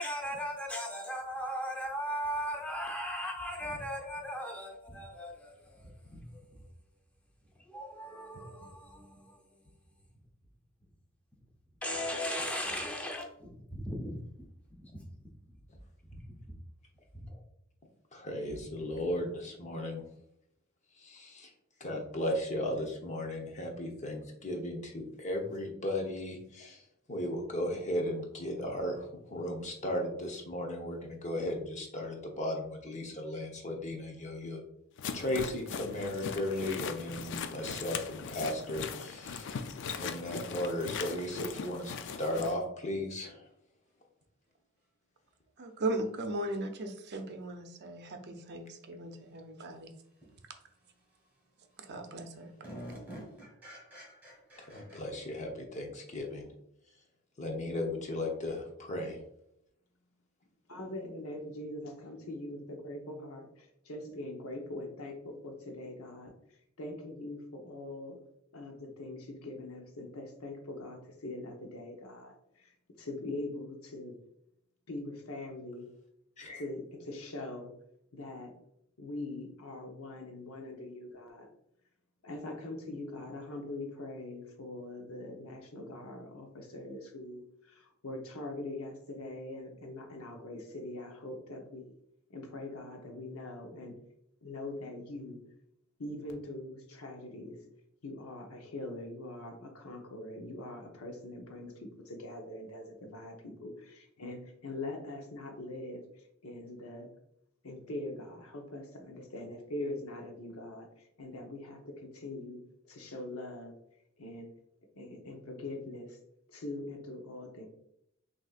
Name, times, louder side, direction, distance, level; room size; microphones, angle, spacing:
voice 1, 0.0-5.5 6.1-6.4 7.7-9.4 11.8-14.2 14.8-15.0 16.1-16.2 17.2-17.4 18.9-19.0, equal, 5° left, 0.7 m, -37 dB
voice 2, 18.1-20.0 21.0-21.5 21.8-26.8 27.1-34.6 35.1-39.5 40.0-43.4 54.7-56.5 57.4-59.2 76.4-76.6, left 1 dB, 35° left, 0.9 m, -36 dB
sound 1, 35.0-42.5, left 6 dB, 60° left, 0.4 m, -39 dB
voice 3, 45.6-49.9 51.8-52.9, right 2 dB, 50° right, 0.6 m, -38 dB
sound 2, 47.4-47.5 50.2-50.3 50.8-51.3 51.7-51.8 52.1-55.0, equal, 10° right, 1.6 m, -48 dB
voice 4, 60.7-68.2 68.5-74.2 74.9-75.9 76.4-77.7 78.1-78.5 79.0-81.5 82.2-92.0 92.3-93.9 94.4-95.4 96.0-97.6 98.0-107.1 107.6-112.6 112.9-113.7 114.2-114.5 114.9-116.2 116.5-117.7, left 2 dB, 80° left, 0.9 m, -42 dB
6.2 x 2.7 x 2.4 m
head